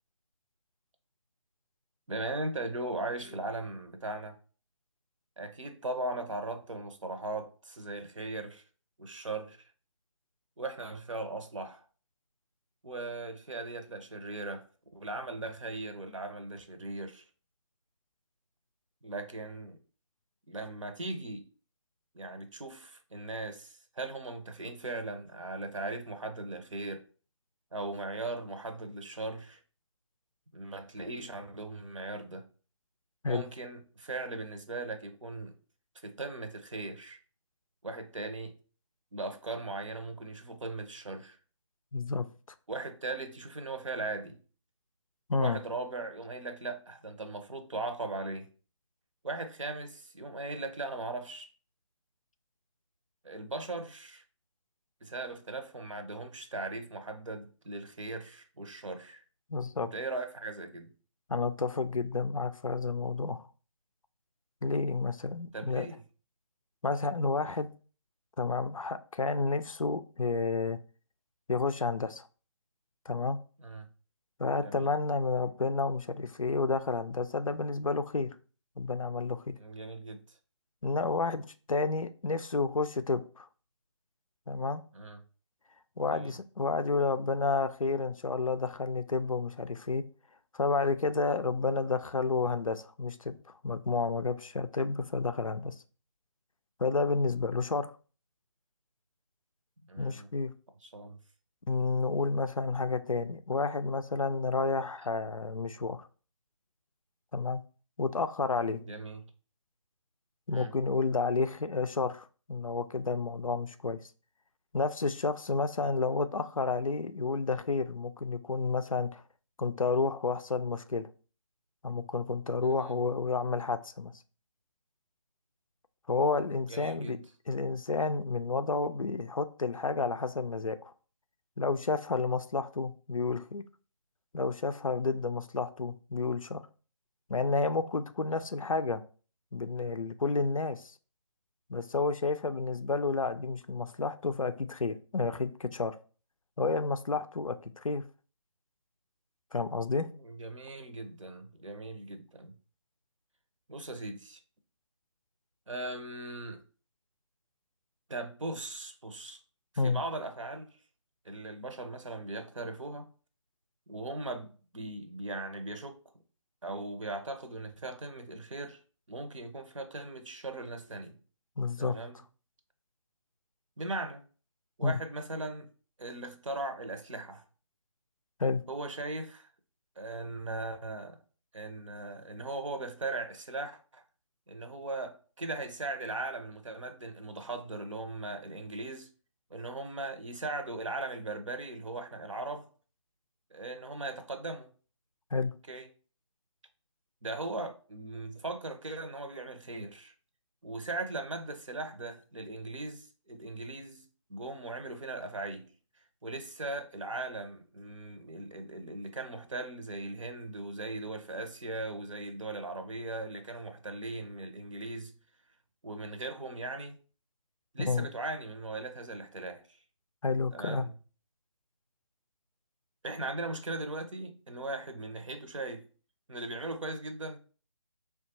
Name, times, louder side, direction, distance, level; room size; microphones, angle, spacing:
voice 1, 2.1-4.4 5.4-8.6 9.0-9.7 10.6-11.8 12.8-14.7 14.9-17.3 19.0-19.8 20.5-21.4 22.1-27.0 27.7-29.6 30.5-32.5 33.2-35.6 36.0-37.2 37.8-38.6 39.1-41.4 42.7-44.4 45.4-48.5 49.2-51.5 53.2-54.2 55.0-59.2 59.8-60.9 65.5-66.0 73.6-73.9 74.5-74.9 79.6-80.4 84.9-85.2 86.1-86.4 99.8-100.3 100.8-101.2 108.8-109.3 110.5-110.7 122.6-123.0 126.7-127.2 150.1-152.6 153.7-154.4 155.7-156.6 158.1-159.4 159.7-160.7 161.2-163.1 163.9-166.0 166.6-168.8 169.1-171.2 171.8-172.2 173.8-174.2 174.8-175.7 176.0-177.4 178.7-179.5 180.0-181.2 181.5-184.0 184.5-189.1 189.5-192.7 193.5-194.7 195.7-195.9 197.2-200.1 200.6-204.0 204.3-205.7 206.0-215.2 215.8-217.0 217.7-219.8 220.5-221.0 223.0-225.9 226.3-227.4, right 2 dB, 70° right, 0.7 m, -38 dB
voice 2, 41.9-42.3 45.3-45.6 59.5-59.9 61.3-63.4 64.6-65.9 66.8-67.7 68.4-70.8 71.5-72.2 73.1-73.4 74.4-78.3 78.8-79.6 80.8-83.5 84.5-84.8 86.0-90.0 90.5-93.4 93.6-95.8 96.8-97.9 100.0-100.5 101.7-106.1 107.3-107.6 108.0-108.8 110.5-114.0 114.7-119.2 119.6-121.1 121.8-124.1 126.1-127.2 127.5-130.8 131.6-133.6 134.3-136.6 137.3-139.0 139.5-140.9 141.7-145.9 146.6-148.1 149.5-150.1 159.8-160.0 171.6-172.0 174.8-174.9 178.4-178.6 195.3-195.5 217.9-218.1 220.2-220.9, left 4 dB, 85° left, 0.4 m, -30 dB
4.5 x 2.3 x 2.8 m
figure-of-eight pair, 150°, 17 cm